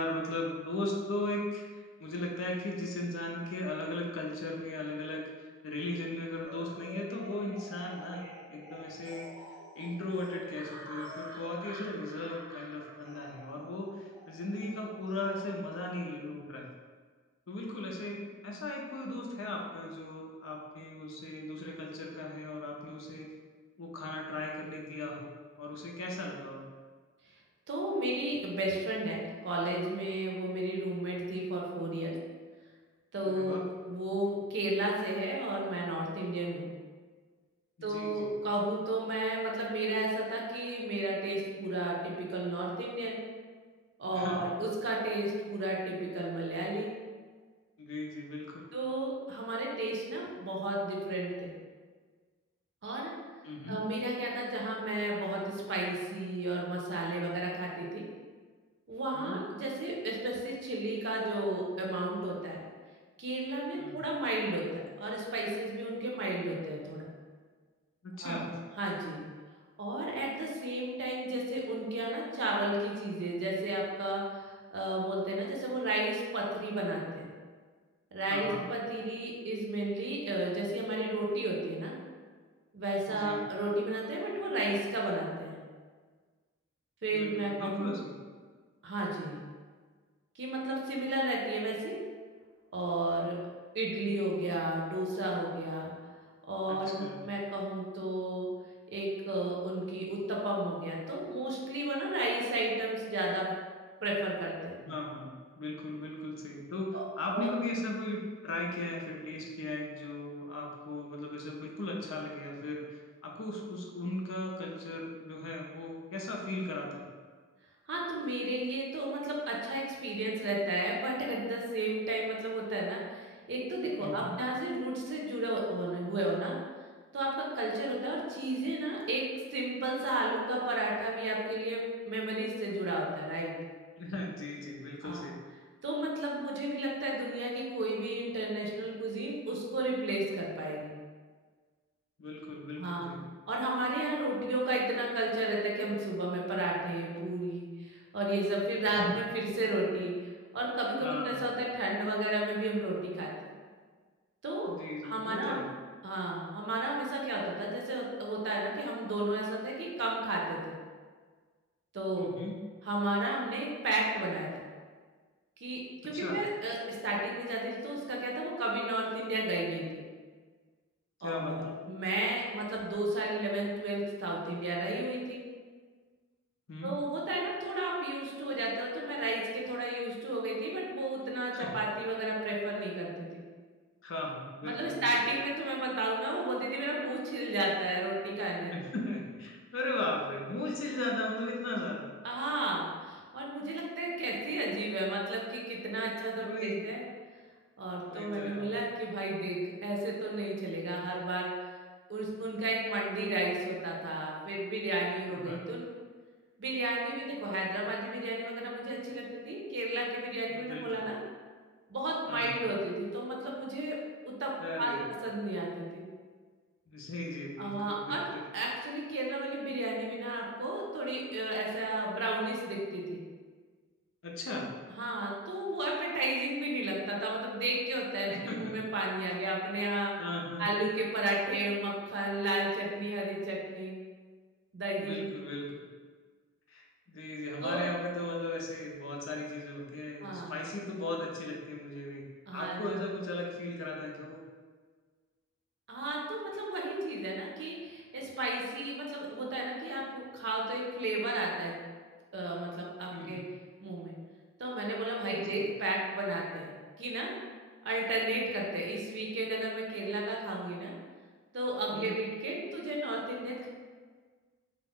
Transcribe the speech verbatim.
यार मतलब दोस्त तो एक मुझे लगता है कि जिस इंसान के अलग-अलग कल्चर में, अलग-अलग रिलीजन में अगर दोस्त नहीं है, तो वो इंसान ना एकदम ऐसे इंट्रोवर्टेड कह सकते हो या फिर बहुत ही ऐसे रिज़र्व काइंड ऑफ बंदा है और वो ज़िंदगी का पूरा ऐसे मज़ा नहीं ले लूट रहा है। तो बिल्कुल ऐसे ऐसा एक कोई दोस्त है आपका जो आपने उसे दूसरे कल्चर का है और आपने उसे वो खाना ट्राई करने दिया हो और उसे कैसा लगा हो? तो मेरी बेस्ट फ्रेंड है कॉलेज में, वो मेरी रूममेट थी फॉर फोर इयर्स। तो अरे वाह! वो केरला से है और मैं नॉर्थ इंडियन हूँ। जी, तो जी। कहूँ तो मैं मतलब मेरा ऐसा था कि मेरा टेस्ट पूरा टिपिकल नॉर्थ इंडियन हाँ। और उसका टेस्ट पूरा टिपिकल मलयाली। जी, जी, बिल्कुल। तो हमारे टेस्ट ना बहुत डिफरेंट थे। और हुँ, हुँ। अ, मेरा क्या था, जहाँ मैं बहुत स्पाइसी और मसाले वगैरह खाती थी, वहाँ हाँ। जैसे स्पेशली चिली का जो अमाउंट होता है, केरला में हुँ। थोड़ा माइल्ड होता है और स्पाइसेस भी उनके माइल्ड होते हैं थोड़ा। अच्छा। हाँ, हाँ जी। और एट द सेम टाइम जैसे उनके यहाँ ना चावल की चीज़ें जैसे आपका अ, बोलते हैं ना, जैसे वो राइस पथरी बनाते हैं। हाँ, राइस हाँ। पतीरी इज़ मेनली अ, जैसे हमारी रोटी होती है ना, वैसा जी। रोटी बनाते हैं, बट वो राइस का बनाते हैं। फिर मैं बिल्कुल, बिल्कुल कहूँ, वैसे ही। हाँ जी, कि मतलब सिमिलर रहती है वैसी। और इडली हो गया, डोसा हो गया, और अच्छा। मैं कहूँ तो एक अ, उनकी उत्तपम हो गया। तो मोस्टली वो ना राइस आइटम्स ज़्यादा प्रेफ़र करते हैं। हाँ, हाँ। बिल्कुल, बिल्कुल सही। तो अ, आपने और कभी ऐसा कोई ट्राई किया है फिर टेस्ट किया है जो आपको मतलब ऐसे बिल्कुल अच्छा लगे या फिर आपको उस उस उनका कल्चर जो है वो कैसा फ़ील कराता है? हाँ, तो मेरे लिए तो मतलब अच्छा एक्सपीरियंस रहता है, but at the same time मतलब होता है ना, एक तो देखो हुँ, आप हुँ। जहाँ से रूट से जुड़े हो हो न हुए हो ना, तो आपका कल्चर होता है और चीज़ें ना, एक सिंपल सा आलू का पराठा भी आपके लिए मेमोरीज़ से जुड़ा होता है, राइट? जी, जी, बिल्कुल हाँ, सही। तो मतलब मुझे नहीं लगता है दुनिया की कोई भी इंटरनेशनल कुज़ीन उसको रिप्लेस कर पाएगी। बिल्कुल, बिल्कुल हाँ, सही। और हमारे यहाँ रोटियों का इतना कल्चर रहता है कि हम सुबह में पराठे, पूरी और ये सब, फिर रात में फिर से रोटी, और कभी-कभी तो हाँ। ऐसा होता है ठंड वगैरह में भी हम रोटी खाते हैं। तो जी, जी, हमारा होता है। हाँ, हमारा हमेशा क्या होता था, जैसे होत होता है ना कि हम दोनों ऐसा था कि कम खाते थे। हुँ, तो हुँ। हमारा हमने एक पैक्ट बनाया था कि क्योंकि अच्छा, मैं अ, स्टार्टिंग में जाती थी तो उसका क्या था, वो कभी नॉर्थ इंडिया गई नहीं थी। क्या बात और है! मैं मतलब दो साल इलेवंथ-ट्वेल्थ साउथ इंडिया रही हुई थी। हुँ। तो होता है ना, थोड़ा आप यूज़्ड टू हो जाते हो, तो मैं राइस के थोड़ा यूज़्ड टू हो गई थी, बट वो उतना चपाती वगैरह प्रेफ़र नहीं करती थी। हाँ, हाँ, मतलब बिल्कुल, बिल्कुल। स्टार्टिंग में तो मैं बताऊँ ना, वो बोलती थी मेरा मुँह छिल जाता है रोटी खाने से। अरे बाप रे! मुँह छिल जाता मतलब इतना ज़्यादा? हाँ, और मुझे लगता है कैसी अजीब है, मतलब कि कितना अच्छा तो वही, टेस्ट है। और तो वही तो मैंने यार। बोला कि भाई देख, ऐसे तो नहीं चलेगा हर बार। उस उनका एक मंडी राइस होता था, फिर बिरयानी हो हाँ, गई, हाँ। तो बिरयानी भी देखो, हैदराबादी बिरयानी वगैरह मुझे अच्छी लगती थी। केरला की बिरयानी मैंने बोला बिल्कुल। ना, बहुत हाँ, हाँ। माइल्ड होती थी, तो मतलब मुझे उतना ख़ास अरे! पसंद नहीं आती थी। जी, जी, हाँ, बिल्कुल, और बिल्कुल। एक्चुअली केरला वाली बिरयानी भी ना आपको थोड़ी अ, ऐसा ब्राउनिश दिखती थी। अच्छा। तो हाँ, तो वो एपेटाइज़िंग भी नहीं लगता था, मतलब देख के होता है ना कि मुँह में पानी आ गया। अपने यहाँ हाँ, हाँ। आलू के पराठे, मक्खन, लाल चटनी, हरी चटनी, दही। बिल्कुल, बिल्कुल। जी, जी, तो हमारे यहाँ पे तो मतलब ऐसे बहुत सारी चीज़ें होती हैं, हाँ, स्पाइसी तो बहुत अच्छी लगती है मुझे भी। हाँ आपको जी। ऐसा कुछ अलग फ़ील कराता है क्या वो? हाँ, तो मतलब वही चीज़ है ना कि स्पाइसी मतलब होता है ना कि आप खाओ तो एक फ्लेवर आता है अ, मतलब हुँ, आपके हुँ। मुँह में। तो मैंने बोला भाई देख, जी। पैक्ट बनाते हैं कि ना, अल्टरनेट करते हैं। इस वीकेंड अगर मैं केरला का खाऊँगी ना, तो अगले हुँ। वीकेंड तुझे नॉर्थ इंडियन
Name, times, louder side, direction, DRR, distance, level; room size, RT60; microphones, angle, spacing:
voice 1, 0.0-9.3 9.8-16.7 17.5-23.3 23.8-25.3 25.6-26.6 33.2-33.6 37.8-38.3 44.1-44.4 47.8-48.7 53.4-53.8 59.1-59.4 63.7-64.0 68.0-68.5 78.3-78.7 83.1-83.4 87.1-88.1 96.7-97.2 104.8-117.0 124.0-124.4 134.0-135.4 142.2-143.2 148.8-149.2 151.0-151.4 154.7-155.6 162.1-162.6 166.0-166.4 171.2-171.6 176.7-176.9 181.5-181.8 184.0-185.1 188.6-192.1 196.3-196.9 198.1-198.7 205.3-205.6 210.5-211.0 212.3-212.6 214.6-215.1 216.9-218.4 224.2-224.7 228.3-228.7 230.2-230.7 235.0-235.9 236.7-242.2 242.5-244.4 253.1-253.5 255.3-255.7 261.9-262.2, left 2 dB, 85° left, 0 dB, 0.5 m, -38 dB
sound 1, 6.4-15.5, left 1 dB, 20° right, 0.5 m, -48 dB
voice 2, 27.7-32.1 33.1-33.6 33.8-36.7 37.8-43.2 44.0-46.9 48.7-51.5 52.8-53.1 53.7-58.1 58.9-62.6 63.2-67.1 68.2-68.5 68.8-69.2 69.8-77.3 78.1-81.9 82.7-85.6 87.0-87.9 88.8-89.4 90.4-92.0 92.7-93.4 93.7-96.0 96.5-98.5 98.9-103.5 104.0-104.8 106.9-107.0 107.3-107.5 117.9-126.6 127.1-129.2 129.5-133.5 135.0-135.2 135.8-140.9 142.8-143.2 143.5-153.5 154.4-154.7 155.0-155.6 156.0-160.8 161.9-162.3 162.8-164.5 165.6-170.0 171.2-175.4 176.8-183.4 184.6-188.9 192.2-197.0 197.8-201.7 202.1-205.9 206.6-211.2 211.9-214.0 214.2-214.5 214.8-214.9 215.2-216.1 217.6-218.2 218.5-223.2 224.9-230.1 230.6-234.0 234.7-235.3 237.6-237.9 240.2-240.6 242.5-243.1 245.9-251.8 252.3-253.4 253.8-254.2 254.6-257.3 257.8-260.9 261.5-263.7, right 1 dB, 65° right, -1 dB, 0.5 m, -33 dB
2.4 x 2.0 x 3.5 m, 1.5 s
head